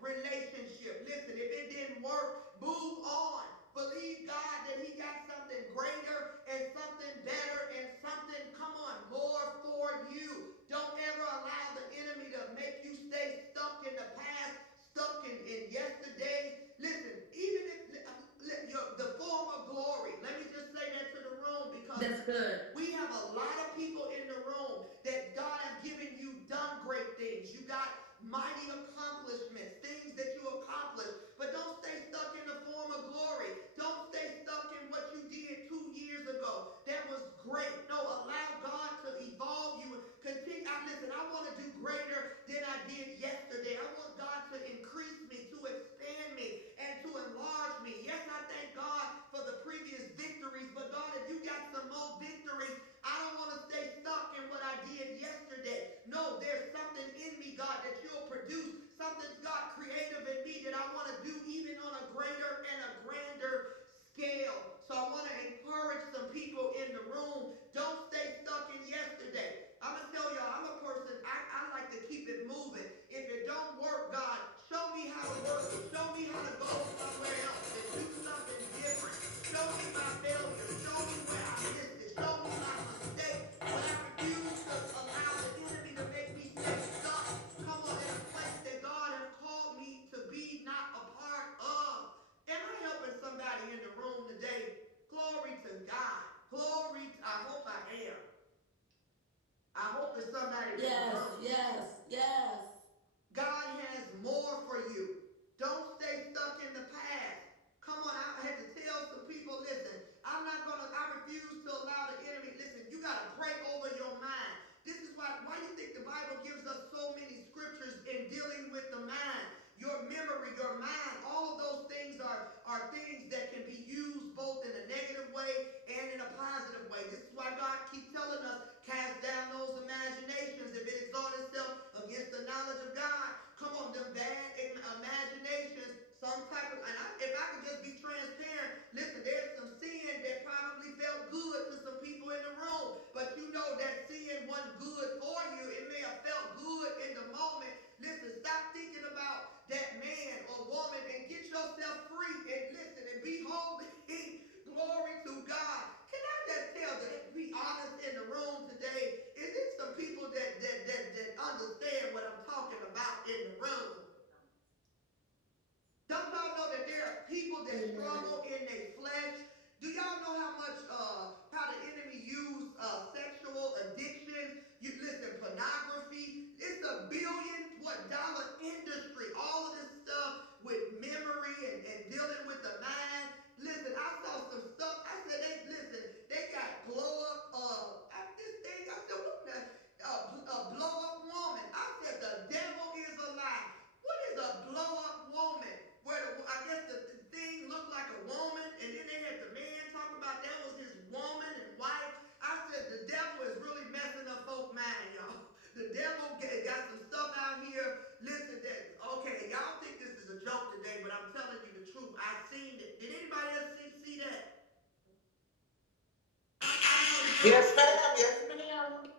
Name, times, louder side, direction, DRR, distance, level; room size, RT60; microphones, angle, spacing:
voice 1, 0.0-2.3 2.6-3.4 3.7-6.2 6.5-10.4 10.7-14.5 15.0-15.9 16.2-16.5 16.8-18.0 18.4-22.0 22.7-24.7 25.0-27.9 28.2-31.1 31.4-33.5 33.8-36.6 36.9-37.2 37.4-40.0 40.2-42.2 42.5-45.7 46.0-46.5 46.8-49.1 49.3-52.7 53.0-55.8 56.1-57.8 58.0-58.7 59.0-63.6 64.2-64.6 64.9-67.4 67.7-69.5 69.8-71.8 72.1-72.8 73.1-74.4 74.7-75.6 75.9-79.1 79.5-81.8 82.2-83.3 83.7-87.2 87.7-89.9 90.3-90.8 91.1-92.0 92.5-94.6 95.1-96.2 96.5-98.2 99.7-101.3 103.3-105.1 105.6-107.3 107.9-109.9 110.2-112.7 113.0-114.5 114.9-115.7 115.9-119.4 119.8-122.4 122.6-125.6 125.9-128.5 128.9-131.7 131.9-133.3 133.6-135.9 136.2-138.7 138.9-142.9 143.1-147.7 148.0-148.8 149.1-149.4 149.7-153.7 154.1-154.3 154.7-155.8 156.1-159.1 159.4-162.6 162.9-163.9 166.1-169.3 169.8-171.2 171.5-174.5 174.8-176.3 176.6-180.3 180.6-183.3 183.6-186.0 186.3-189.6 190.0-190.2 190.5-193.6 194.0-195.7 196.1-197.0 197.3-202.1 202.4-202.8 203.1-205.3 205.7-207.9 208.2-210.1 210.4-211.5 211.9-214.4 216.6-217.7, right 1 dB, 80° right, -3 dB, 0.9 m, -41 dB
voice 2, 22.0-22.6 100.8-102.6 167.7-168.3, right 3 dB, 50° right, 0 dB, 0.5 m, -36 dB
sound 1, 75.2-88.6, equal, 5° left, 0.7 m, -43 dB
voice 3, 216.6-219.0, left 3 dB, 30° left, 2 dB, 0.4 m, -28 dB
2.8 x 2.2 x 2.4 m, 0.90 s
head